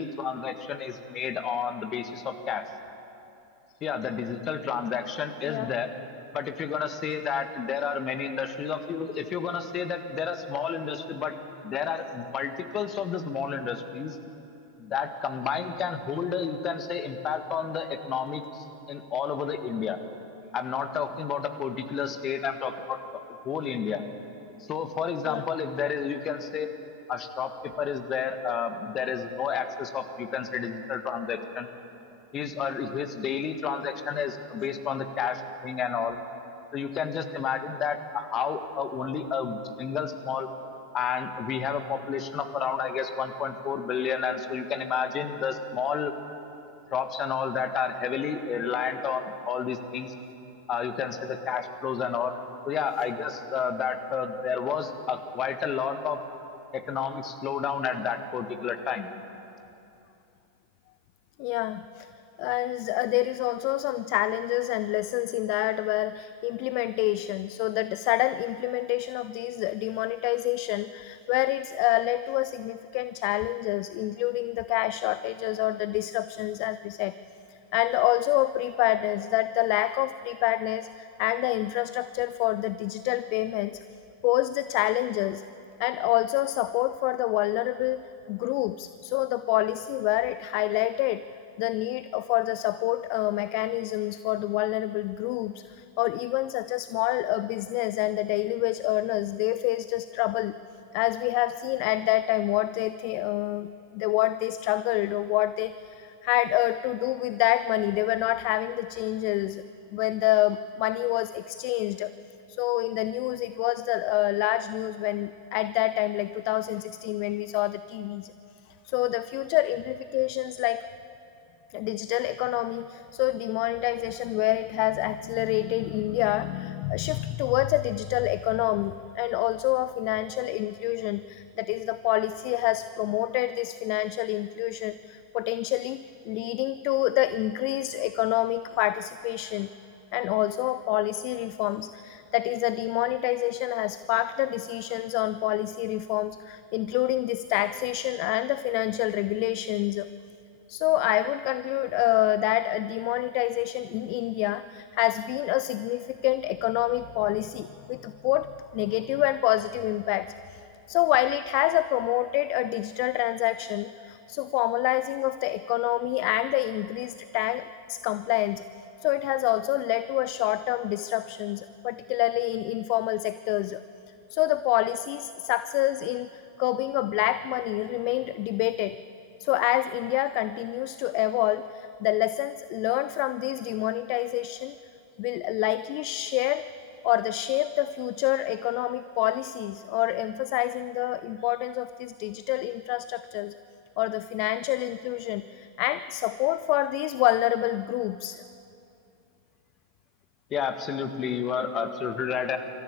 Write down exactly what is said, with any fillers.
transaction is made on the basis of cash. Yeah, the digital transaction is Yeah. there. But if you're gonna say that there are many industries of you, if you're gonna say that there are small industries, but there are multiples of the small industries that combined can hold a, you can say, impact on the economics in all over the India. I'm not talking about a particular state, I'm talking about whole India. So for Yeah. example, if there is, you can say, a shopkeeper is there, uh, there is no access of, you can say, digital transaction. His or his daily transaction is based on the cash thing and all. So you can just imagine that how uh, only a single small, and we have a population of around, I guess, one point four billion, and so you can imagine the small shops and all that are heavily reliant on all these things. Uh, you can say the cash flows and all. So yeah, I guess uh, that uh, there was a, quite a lot of economic slowdown at that particular time. Yeah, as uh, there is also some challenges and lessons in that where implementation. So that sudden implementation of these demonetization, where it's uh, led to a significant challenges, including the cash shortages or the disruptions, as we said, and also preparedness. That the lack of preparedness and the infrastructure for the digital payments pose the challenges, and also support for the vulnerable groups. So the policy where it highlighted the need for the support uh, mechanisms for the vulnerable groups, or even such a small uh, business and the daily wage earners, they faced this trouble, as we have seen at that time what they th- uh, they what they struggled, or what they had uh, to do with that money. They were not having the changes when the money was exchanged. So in the news, it was the uh, large news when at that time, like two thousand sixteen, when we saw the T Vs. So the future implications, like digital economy, so demonetization, where it has accelerated India a shift towards a digital economy, and also a financial inclusion. That is, the policy has promoted this financial inclusion, potentially leading to the increased economic participation, and also policy reforms. That is, the demonetization has sparked the decisions on policy reforms, including this taxation and the financial regulations. So I would conclude uh, that uh, demonetization in India has been a significant economic policy with both negative and positive impacts. So while it has uh, promoted a digital transaction, so formalizing of the economy and the increased tax compliance, so it has also led to a short-term disruptions, particularly in informal sectors. So the policy's success in curbing a black money remained debated. So as India continues to evolve, the lessons learned from this demonetization will likely share or the shape the future economic policies, or emphasizing the importance of these digital infrastructures or the financial inclusion and support for these vulnerable groups. Yeah, absolutely. You are absolutely right.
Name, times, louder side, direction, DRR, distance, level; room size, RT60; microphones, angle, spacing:
voice 1, 0.0-2.6 3.8-5.9 6.3-11.4 11.6-14.2 14.8-20.0 20.5-23.0 23.4-24.0 24.7-26.7 27.1-31.7 32.3-36.2 36.7-40.5 40.9-46.1 46.9-50.1 50.7-52.4 52.6-56.2 56.7-59.1 200.5-202.6, left 7 dB, 30° left, 8 dB, 1.7 m, -30 dB
voice 2, 5.4-5.7 25.2-25.4 61.4-62.1 62.4-77.1 77.5-83.8 84.2-85.4 85.8-91.2 91.6-100.6 100.9-109.6 109.9-112.1 112.5-118.3 118.8-120.9 121.7-139.7 140.1-150.1 150.7-168.6 169.0-173.8 174.3-179.0 179.4-184.8 185.2-186.7 187.0-193.5 194.0-198.4, left 17 dB, 45° left, 15 dB, 0.5 m, -27 dB
24.0 x 14.0 x 8.9 m, 2.7 s
figure-of-eight pair, 90°, 0 cm